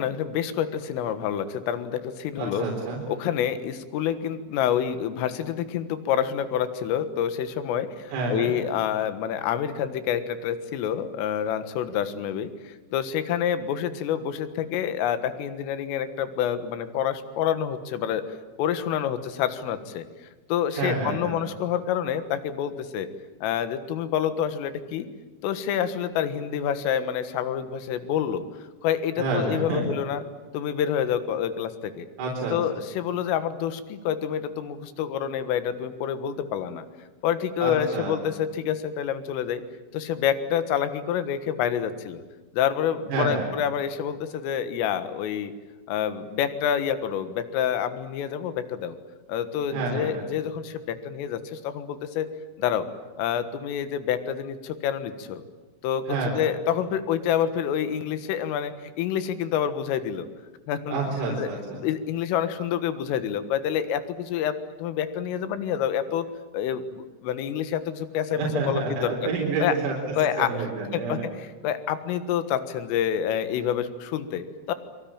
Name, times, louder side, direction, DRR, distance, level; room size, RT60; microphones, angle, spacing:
voice 1, 0.0-2.7 3.1-23.1 23.4-25.1 25.4-30.2 30.5-32.1 32.5-36.9 37.2-39.6 39.9-42.2 42.5-45.5 45.9-49.0 49.3-52.3 52.6-52.9 53.2-55.4 55.8-60.3 60.7-61.0 61.3-66.3 66.5-68.4 68.7-69.3 69.6-69.7 70.2-70.5 70.9-74.7, left 9 dB, 80° left, 11 dB, 4.0 m, -28 dB
voice 2, 2.4-3.0 8.1-8.5 20.7-21.4 29.2-29.8 32.2-32.6 37.6-38.1 43.1-43.5 49.7-50.2 56.1-56.3 60.9-61.8 68.3-70.0 70.4-71.3, right 3 dB, 75° right, -2 dB, 6.7 m, -28 dB
26.5 x 24.5 x 8.8 m, 1.3 s
omnidirectional pair, 6.0 m